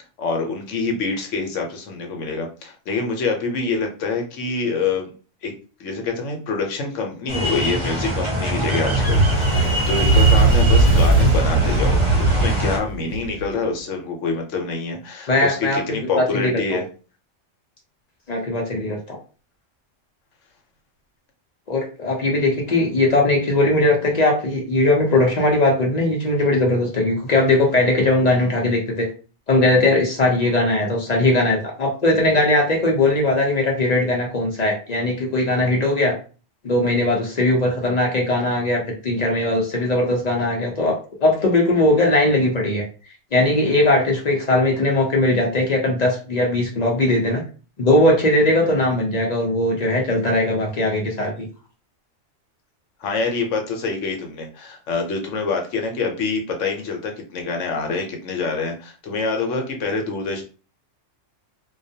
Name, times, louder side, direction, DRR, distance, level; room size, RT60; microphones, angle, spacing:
voice 1, 0.2-5.1 5.4-5.5 5.8-16.8 53.0-60.4, left 4 dB, 75° left, 3 dB, 1.0 m, -26 dB
sound 1, 7.3-12.8, equal, 30° right, 0.6 m, -23 dB
Fire, 8.9-13.5, right 2 dB, 85° right, 1.2 m, -18 dB
voice 2, 15.3-15.8 16.2-16.8 18.3-19.2 21.7-29.1 29.5-36.2 36.6-42.8 43.3-47.4 47.8-51.5, left 2 dB, 50° left, 0 dB, 0.5 m, -19 dB
2.3 x 2.2 x 2.6 m, 0.36 s
omnidirectional pair, 1.3 m